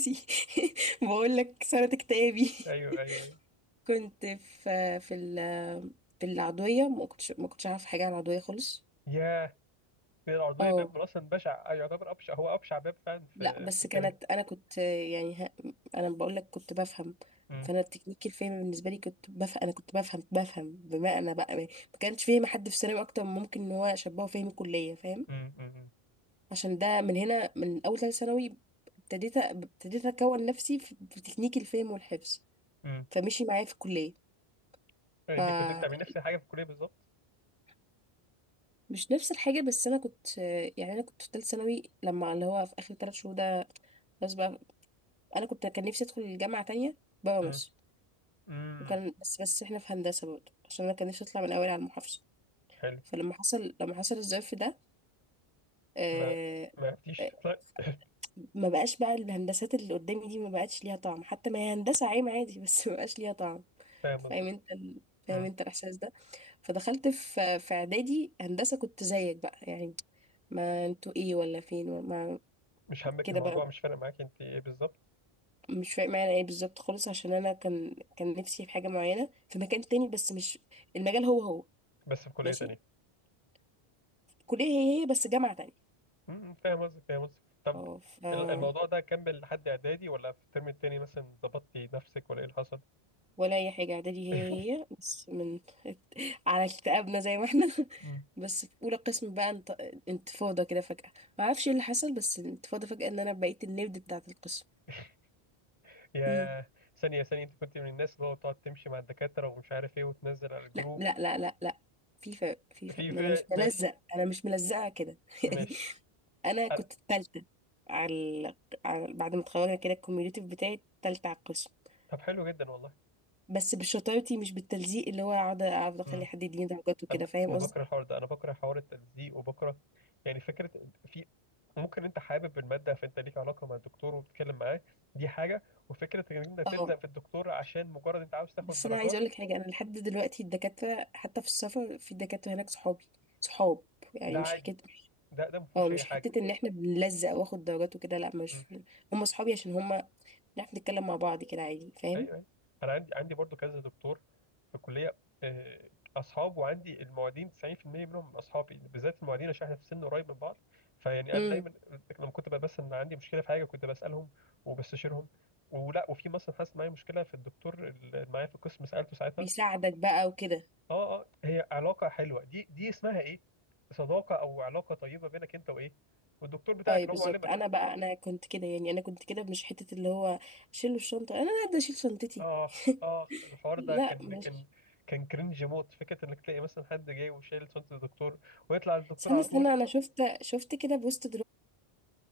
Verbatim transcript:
بقول لك سنة اكتئابي. ايوه ايوه ايوه. كنت في في ال في العضوية، ما كنتش ما كنتش عارف حاجة عن العضوية خالص. ياه. في العرضية اه، باب اصلا بشع، أيوة، يعتبر ابشع، هو ابشع باب فعلا لا في في بس الكيمياء. كانت انا كنت يعني ها، انا بقول لك كنت بفهم. امم. فانا التكنيك الفهم بالنسبه لي كنت بفهم، انا كنت بفهم بفهم بمعنى بقى ما ما كانش فاهم حد في ثانوي اكتر من ممكن ان هو شبهه فهم كليه، فاهم؟ امم. أمم. عشان ده من هنا من اول ثالث ثانوي ابتديت ابتديت اكون نفسي في في تكنيك الفهم والحفظ، أمم. فمشي معايا في الكليه. انت كنت بتعمل فمش نفس الحاجة في الكلية بالظبط؟ نفس الحاجه، بس انا كنت يعني انا كنت في ثالث ثانوي لما اللي هو في اخر ثلاث شهور ده، بس بقى انا كنت كان نفسي ادخل الجامعه تانية بابا امم. مصر. امم. وكان بس بس احنا في هندسة برضه عشان انا كان نفسي اطلع من اول على المحافظة. حلو. فلما حصل لما حصل الظرف ده، ما آه ما عرفتيش آه، تطلع. ما بقاش بقى الهندسات اللي قدامي دي ما بقتش ليها طعم، حتى ما هي هندسة عام عادي بس ما بقاش ليها طعم. فاهم فاهم قصدك. انت ال... فاهم امم. انت الاحساس ده. فدخلت في في اعدادي هندسة، كنت زيك بقى يعني، ما انتوا ايه ولا فين ما مش همك كده بقى. الموضوع، مش فارق معاك انت ايه بالظبط. مش فارق معايا ايه بالظبط خالص، عشان انا كان كان نفسي في حاجة معينة في مكان تاني، بس مش المجال هو هو. بس في كلية ماشي، تانية. كلية هي هي بس جامعة تانية. امم. فاهم قصدك فاهم قصدك. طب اه ف ال- الموضوع ده كمل لحد اعدادي، ولا في الترم التاني مثلا ضبطتي نفسك، ولا ايه اللي حصل؟ ولا اي حاجة، اعدادي هي هي بس من على اكتئابنا زي ما احنا. امم. بس في اولى قسم بقى انت... انتفاضة كده فجأة، ما اعرفش ايه اللي حصل، بس انتفاضة فجأة ان انا بقيت النبض بتاعة القسم. امم يا ثانية ثانية، انت كنت من الناس اللي هو تقعد تمشي مع الدكاترة ومش عارف ايه وتنزل على لا الجروب؟ لا لا لا لا، في فرق في فرق في ما انا مش في ماشي. ملزق، انا مش ملزقة كده يعني. ماشي. انا أنا- كنت التالتة على... على بعد ما اتخرجنا كده الكوميونيتيف بتاعي التالتة على القسم. طب حلو جدا والله. بس بشطارتي مش بالتلزيق اللي هو اقعد اقعد اخلي امم. حد يديني درجات وكده، أنا فاهم قصدي؟ وبكره الحوار ده، انا بكره حوار التلزيق وبكره، يعني فكرة في، ممكن انت حابب المادة فانت ليك علاقة مع الدكتور وبتتكلم معاه، دي حاجة، وفكرة انك انت تلزق اه، في الدكتور عشان مجرد انت عاوز تاخد بس انا عايزه اقول درجات. لك حاجه، انا لحد دلوقتي الدكاتره حتى في السفر في دكاتره هناك صحابي، صحاب يعني، ده مش عادي، حكايه. ده ده اه، مفيهوش اي مش حاجة. حته ان احنا بنلزق واخد درجات وكده، لا مش. هم صحابي عشان هم نعرف نتكلم مع بعض كده عادي، فاهم؟ ايوه ايوه. انا عندي عندي برضو كذا دكتور في الكليه، آه، اصحاب، وعندي المعيدين تسعين في المية منهم من اصحابي، بالذات المعيدين عشان احنا في سن قريب من بعض. فيعني انا امم دايما لما كنت بقى مثلا عندي مشكله في حاجه كنت بسالهم وبستشيرهم. ولا وفي مثلا حصلت معايا مشكله في الدكتور اللي معايا في القسم سالته ساعتها. بيساعدك بقى وكده. اه اه، هي علاقه حلوه، دي دي اسمها ايه؟ صداقه او علاقه طيبه بينك انت وايه، والدكتور بتاعك اي اللي هو بالظبط، معلمك. انا بقى انا كنت كده يعني، انا كنت كده مش حته اللي هو شيلوا الشنطه انا قاعده اشيل شنطتي. اخ اخ، الحوار ده لا كان كان مش. كان كرنج موت، فكره انك تلاقي مثلا حد جاي وشايل شنطه الدكتور ويطلع الدكتور استنى على استنى، طول. انا شفت شفت كده بوست دلوقتي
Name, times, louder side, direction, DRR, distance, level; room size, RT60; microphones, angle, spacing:
voice 1, 0.0-2.7 3.1-3.3 3.9-5.9 6.2-8.8 10.6-10.9 13.4-17.1 17.6-25.3 26.5-28.5 29.1-32.4 33.1-34.1 35.4-35.8 38.9-43.7 44.2-44.6 45.3-46.9 47.2-47.7 48.9-50.4 50.7-52.2 53.1-54.7 55.9-56.7 57.2-57.3 58.4-64.0 64.3-65.0 65.3-69.9 70.5-72.4 73.2-73.6 75.7-81.6 82.4-82.6 84.5-85.7 87.7-88.7 93.4-95.6 95.8-104.6 106.3-106.5 110.7-111.7 112.2-112.6 112.8-115.9 116.4-116.7 117.1-117.4 117.9-118.5 118.8-121.7 123.5-127.7 136.7-136.9 138.6-143.0 143.4-143.8 144.1-144.7 145.7-152.3 161.3-161.6 169.4-170.6 176.9-182.4 182.7-183.0 183.3-183.5 183.8-184.5 189.3-191.4, equal, 5° right, 3.2 m, -33 dB
voice 2, 2.7-3.3 9.1-9.5 10.3-13.7 13.9-14.1 17.5-17.7 25.3-25.9 32.8-33.1 35.3-36.9 47.4-47.6 48.5-49.0 52.8-53.0 56.1-56.4 56.8-58.0 64.0-64.3 65.3-65.5 72.9-74.9 82.1-82.8 86.3-87.3 87.6-87.8 88.3-92.0 92.3-92.8 94.3-94.6 98.0-98.2 104.9-105.1 105.8-106.6 107.0-111.0 112.9-113.7 115.4-115.7 116.7-116.8 122.1-122.9 126.1-126.3 127.1-129.8 130.2-131.2 131.8-134.8 135.1-135.6 136.0-137.0 137.3-139.2 144.3-144.7 145.3-146.2 148.5-148.6 152.1-152.4 152.8-154.2 154.9-155.1 155.4-155.9 156.1-160.5 161.0-164.3 164.7-165.3 165.7-169.5 170.9-173.4 173.9-175.9 176.4-177.5 182.4-182.7 183.0-184.7 185.1-189.7, left 1 dB, 30° left, 6.3 m, -36 dB
open air
omnidirectional pair, 1.0 m